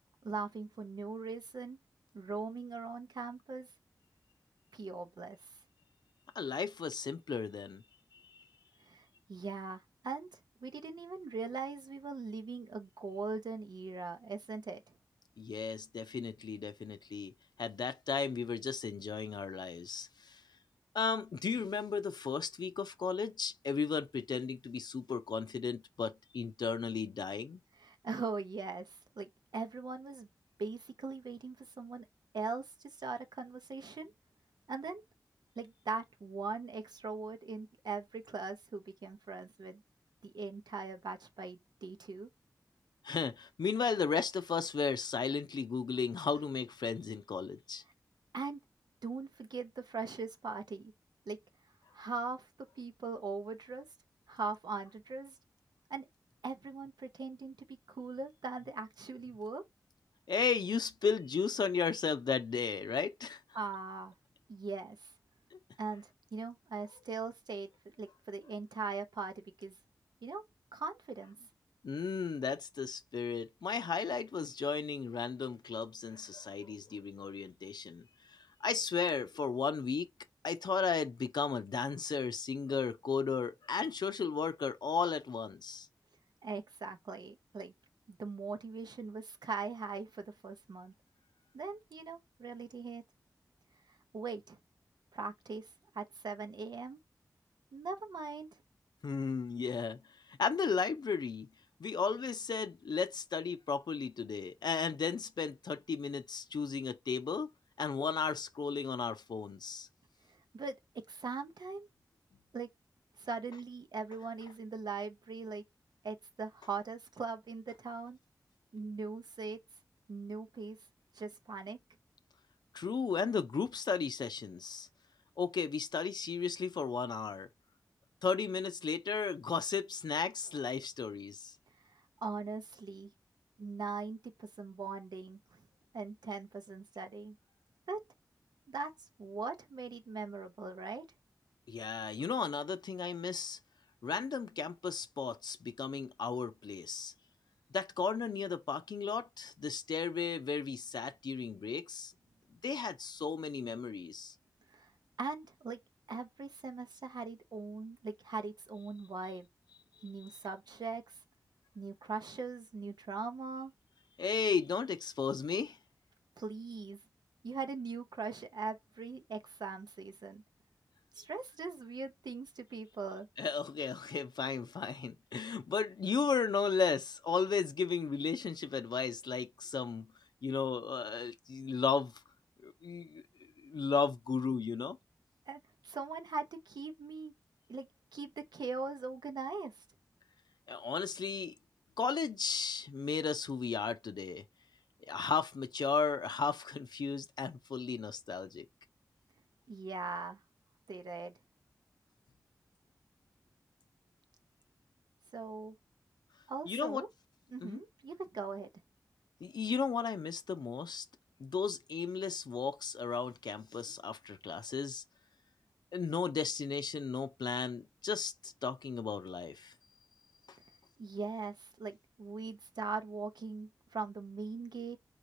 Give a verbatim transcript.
Laughing for no reason, roaming around campus, pure bliss. Our life was simpler then. Yeah, and we didn't even realize we were living a golden era, isn't it? Yes, definitely, definitely. At that time, we were just enjoying our lives. Um, do you remember the first week of college? Everyone pretending to be super confident but internally dying? Oh, yes. Like everyone was basically waiting for someone else to start a conversation. And then, like that one extrovert in every class who became friends with the entire batch by day two. Meanwhile, the rest of us were silently Googling how to make friends in college. And don't forget the freshers' party. Like half the people overdressed, half underdressed, and everyone pretending to be cooler than they actually were. Hey, you spilled juice on yourself that day, right? Ah, yes. And you know, I still stayed for, like for the entire party because you know, confidence. Mmm, that's the spirit. My highlight was joining random clubs and societies during orientation. I swear, for one week, I thought I had become a dancer, singer, coder, and social worker all at once. Exactly. Like the motivation was sky high for the first month. Then, you know, reality hit. Wait, practice at seven a m? Never mind. Hmm, yeah. And the library. We always said, let's study properly today, and then spent thirty minutes choosing a table and one hour scrolling on our phones. But exam time, like suddenly everyone is in the library, like it's the hottest club in the town. No seats, no peace, just panic. True, and the group study sessions. Okay, we study seriously for one hour. thirty minutes later, gossip, snacks, life stories. Honestly, ninety percent bonding and ten percent studying. But that's what made it memorable, right? Yeah, you know another thing I miss? Random campus spots becoming our place. That corner near the parking lot, the stairway where we sat during breaks, they had so many memories. And like every semester had its own like had its own vibe. New subjects, new crushes, new drama. Hey, don't expose me. Please. You had a new crush every exam season. Stress does weird things to people. Okay, okay, fine, fine. But you were no less, always giving relationship advice like some, you know, uh, love, love guru, you know? Uh, someone had to keep me like keep the chaos organized. Honestly, college made us who we are today. Half mature, half confused, and fully nostalgic. Yeah, they did. So You know what? also, hmm hmm you could go ahead. You know what I miss the most? Those aimless walks around campus after classes. No destination, no plan, just talking about life. Yes, like we'd start walking from the main gate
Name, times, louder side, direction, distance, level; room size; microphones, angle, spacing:
voice 1, 0.2-1.8 2.1-3.7 4.7-5.6 8.8-14.8 27.8-30.3 30.6-32.1 32.3-34.1 34.7-35.0 35.6-39.8 40.2-42.3 48.3-48.6 49.0-50.9 51.3-51.4 51.9-52.5 52.8-53.9 54.3-55.3 55.9-56.0 56.4-59.6 63.5-64.1 64.5-65.1 65.8-67.7 68.0-69.8 70.2-70.4 70.7-71.5 86.4-87.7 88.1-90.9 91.5-93.0 93.9-94.6 95.1-95.7 95.9-97.0 97.7-98.5 110.3-110.8 111.1-111.9 112.5-112.7 113.2-115.6 116.0-118.2 118.7-119.6 120.1-120.8 121.1-121.8 131.8-133.1 133.6-135.6 135.9-137.3 137.9-138.0 138.7-138.9 139.2-141.0 154.7-154.9 155.2-155.8 156.1-159.5 160.0-161.2 161.7-163.7 166.4-167.0 167.4-170.4 171.1-173.3 185.5-187.3 187.7-189.8 199.7-200.4 200.9-201.3 205.3-205.7 206.5-207.1 207.5-208.7 221.0-225.0, right 4 dB, 85° right, 0.7 m, -41 dB
voice 2, 6.4-7.8 8.2-8.3 15.4-17.3 17.6-20.4 20.9-27.6 43.0-47.8 60.3-63.4 65.5-65.6 71.8-80.1 80.4-85.9 99.0-100.0 100.3-101.5 101.8-107.5 107.8-109.9 122.7-124.9 125.4-127.5 128.2-131.6 141.7-143.6 144.0-147.1 147.7-152.1 152.6-154.3 160.2-160.3 164.2-165.8 173.4-180.1 180.4-182.1 182.6-185.0 190.7-191.5 192.0-194.4 195.1-198.6 206.7-207.0 207.6-207.8 209.4-211.1 211.4-215.0 215.9-219.7 220.5-220.6, left 5 dB, 85° left, 0.5 m, -35 dB
4.5 x 3.1 x 2.6 m
cardioid pair, 50°, 7 cm